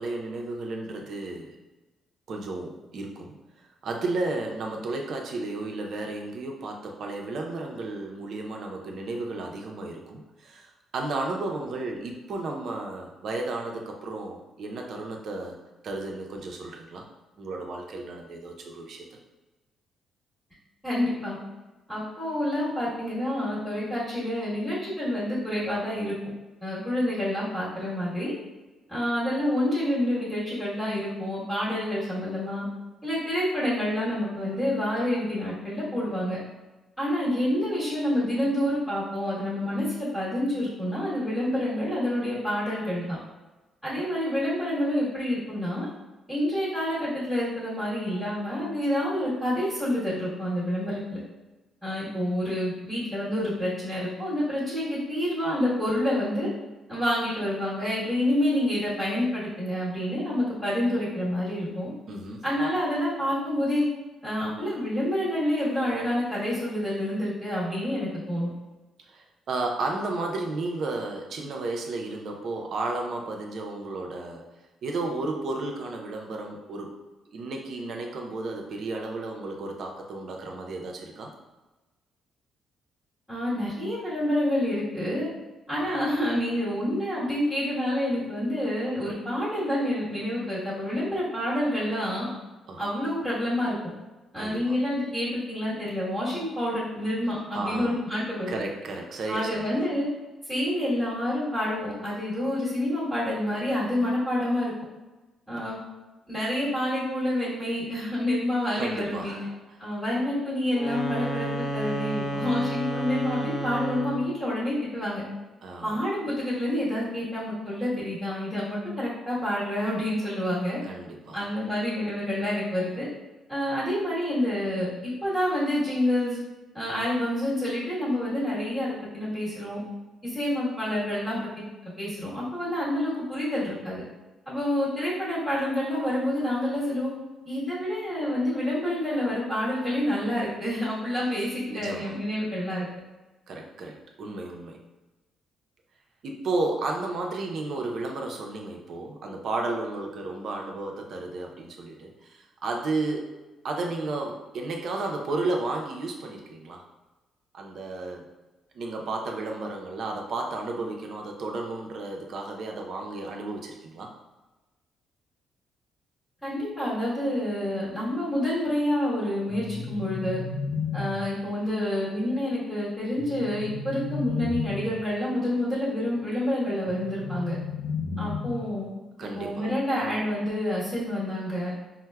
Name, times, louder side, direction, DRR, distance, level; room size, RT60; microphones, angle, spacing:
voice 1, 0.0-1.6 2.3-3.3 3.8-15.6 15.8-17.0 17.4-19.1 62.1-62.4 69.1-74.4 74.8-77.0 77.3-81.3 92.7-92.8 94.4-94.8 97.5-97.9 98.5-99.7 108.7-109.5 115.6-116.0 120.8-121.4 141.7-142.1 143.5-144.8 146.2-153.3 153.6-156.8 157.5-158.3 158.7-164.1 179.2-179.7, right 2 dB, 65° right, 1 dB, 0.5 m, -33 dB
voice 2, 20.8-21.4 21.9-26.1 26.6-28.3 28.9-32.7 33.0-36.4 37.0-43.2 43.8-45.9 46.3-51.2 51.8-56.5 56.9-61.9 62.4-63.9 64.2-68.5 83.3-85.3 85.7-92.3 92.8-93.9 94.3-98.5 99.3-100.1 100.5-104.7 105.5-105.8 106.3-109.3 109.8-115.2 115.8-120.8 121.3-123.1 123.5-126.4 126.7-129.8 130.3-131.6 132.0-134.0 134.5-137.1 137.4-142.9 166.4-170.4 170.9-177.5 178.2-178.9 179.3-181.7, left 1 dB, 10° left, -10 dB, 1.2 m, -28 dB
sound 1, 110.7-114.3, right 1 dB, 30° left, 0.6 m, -31 dB
sound 2, 169.5-171.5 173.2-175.1 176.9-178.8, left 4 dB, 75° left, 0.4 m, -33 dB
4.3 x 2.0 x 2.2 m, 1.1 s
cardioid pair, 90°, 0 cm